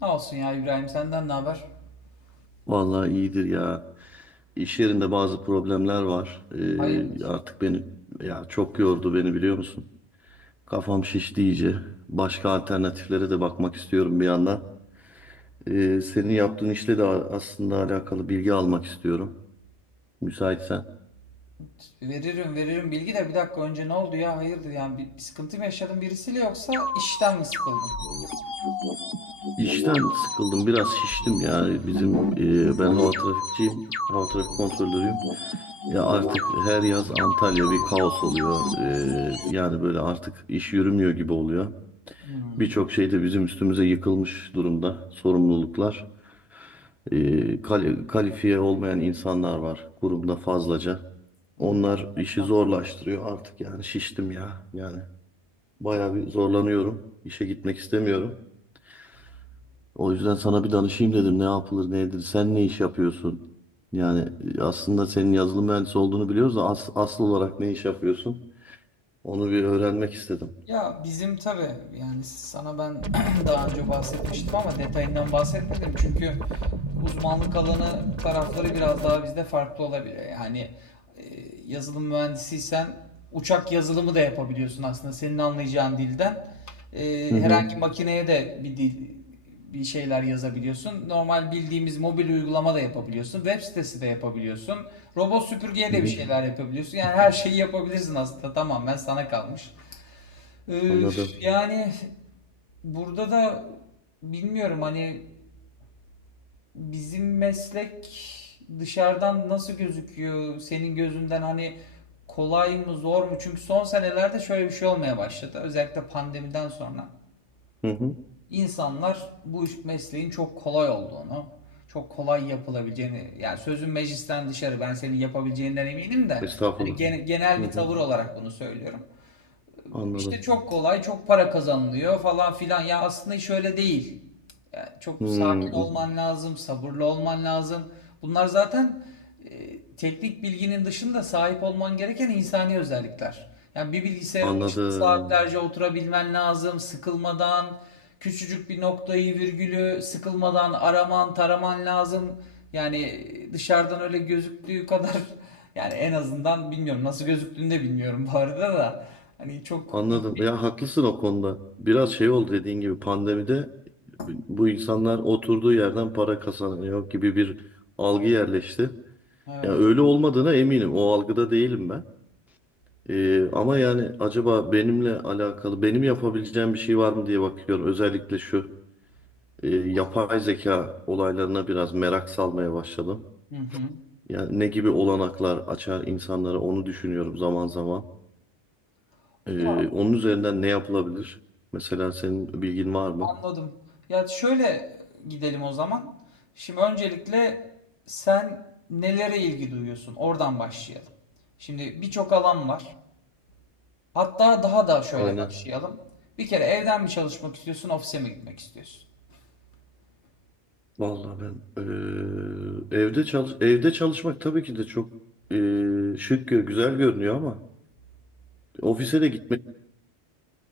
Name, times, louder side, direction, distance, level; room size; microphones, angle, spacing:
voice 1, 0.0-1.7 6.8-7.1 21.6-28.0 42.2-42.7 51.6-51.8 52.4-52.5 70.7-80.9 81.2-83.0 83.3-100.0 100.7-102.1 102.8-103.8 104.2-105.2 106.7-111.9 112.3-117.1 118.5-121.5 121.9-126.5 126.8-129.0 129.8-134.1 134.7-137.9 138.2-139.0 139.4-143.4 143.7-147.9 148.2-152.5 152.7-160.2 164.2-164.3 169.5-169.7 183.5-184.0 189.6-189.8 193.2-193.7 194.1-196.2 196.6-197.7 198.1-198.6 198.9-201.1 201.6-202.9 204.1-206.0 206.4-209.0, left 5 dB, 80° left, 1.7 m, -26 dB
voice 2, 2.7-4.2 4.6-7.8 8.2-9.7 10.7-14.6 15.2-15.3 15.7-19.3 20.2-20.8 29.6-33.8 34.1-35.6 35.9-41.7 42.6-46.0 46.5-46.8 47.1-51.0 51.6-55.0 55.8-57.0 57.2-58.3 58.9-59.1 60.0-63.4 63.9-68.4 68.7-68.8 69.2-70.5 87.3-87.7 95.9-96.1 100.9-101.3 117.8-118.2 126.4-127.0 127.6-127.8 129.9-130.4 135.2-135.9 144.4-145.3 159.9-163.7 164.3-167.6 168.0-168.9 169.6-172.0 173.1-178.7 179.6-183.2 184.3-188.0 189.5-191.4 191.7-193.3 205.2-205.5 211.0-215.1 215.5-217.6 218.8-219.6, left 1 dB, ahead, 0.8 m, -24 dB
Ego Tripping, 26.7-39.5, left 4 dB, 55° left, 1.6 m, -28 dB
sound 1, 73.0-79.2, right 3 dB, 35° right, 1.2 m, -28 dB
29.0 x 28.0 x 5.5 m
omnidirectional pair, 1.2 m